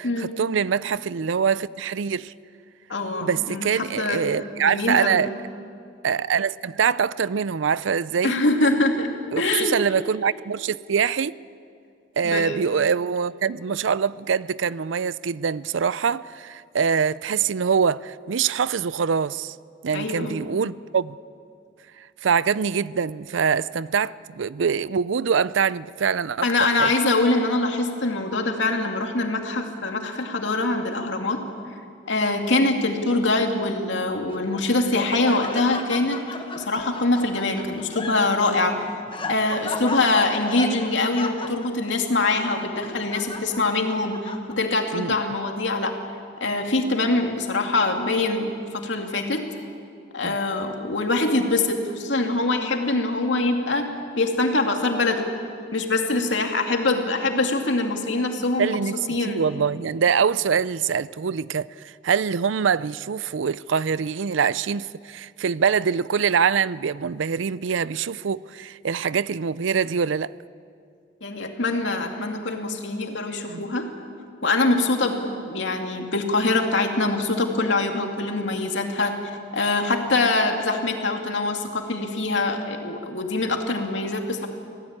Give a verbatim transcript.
إمم. خدتهم للمتحف اللي هو في التحرير، آه، بس كان متحف آآ جميل عارفة أنا أوي. أ أنا استمتعت أكتر منهم عارفة إزاي؟ وخصوصًا لمّا يكون معاكِ مرشد سياحي آآ بي وكان ما شاء الله بجد كان مميز جدًا بصراحة، آآ تحسّي إن هو مش حافظ وخلاص، يعني كان أيوه. بيقول بحُب. فعجبني جدًا، فاستمتعت ب بوجوده أمتعني فعلًا أنا أكتر أنا حاجة. عايزة أقول إن أنا لاحظت الموضوع ده فعلًا لمّا رُحنا المتحف متحف الحضارة عند الأهرامات، آآ كانت الtour guide وال والمرشدة السياحية وقتها كانت بصراحة قمة في الجمال، كان أسلوبها رائع، آآ أسلوبها engaging أوي وبتربط الناس معاها وبتدخّل الناس وبتسمع منهم وترجع ترُد على إمم. المواضيع، لأ، آآ في اهتمام بصراحة باين الفترة اللي فاتت، إمم. آآ والواحد يتبسط، خصوصًا إن هو يحب إن هو يبقى بيستمتع بآثار بلده، مش بس للسياح، أحب أب أحب أشوف إن المصريين ده نفسهم اللي نفسي فيه مبسوطين. والله، يعني ده أول سؤال سألته لِك، هل هُم بيشوفوا القاهريين اللي عايشين في في البلد اللي كل العالم ب منبهرين بيها، بيشوفوا الحاجات المبهرة دي والّا لأ؟ يعني أتمنى أتمنى كل المصريين يقدروا يشوفوها، وأنا مبسوطة ب يعني بالقاهرة بتاعتنا، مبسوطة بكل عيوبها وكل مميزاتها، آآ حتى بزحمتها والتنوع الثقافي اللي فيها، و ودي من أكتر المميزات بصراحة.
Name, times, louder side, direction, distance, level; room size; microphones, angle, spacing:
voice 1, 0.0-2.3 3.2-5.3 6.0-8.4 9.3-11.4 12.2-19.6 19.8-21.2 22.2-26.5 26.8-26.9 44.9-45.2 50.2-50.3 58.6-70.3 73.5-73.7, right 6 dB, 80° right, 0.5 m, -24 dB
voice 2, 2.9-5.3 8.2-9.8 12.2-12.6 19.9-20.3 26.4-31.4 32.1-36.2 36.6-38.8 39.3-45.9 46.4-49.4 50.1-53.9 54.2-55.3 55.7-58.8 59.1-59.4 71.2-73.9 74.4-79.1 79.5-84.5, left 2 dB, 70° left, 2.5 m, -24 dB
Laughter, 34.3-44.8, left 3 dB, 25° left, 1.0 m, -36 dB
26.0 x 17.0 x 8.9 m
head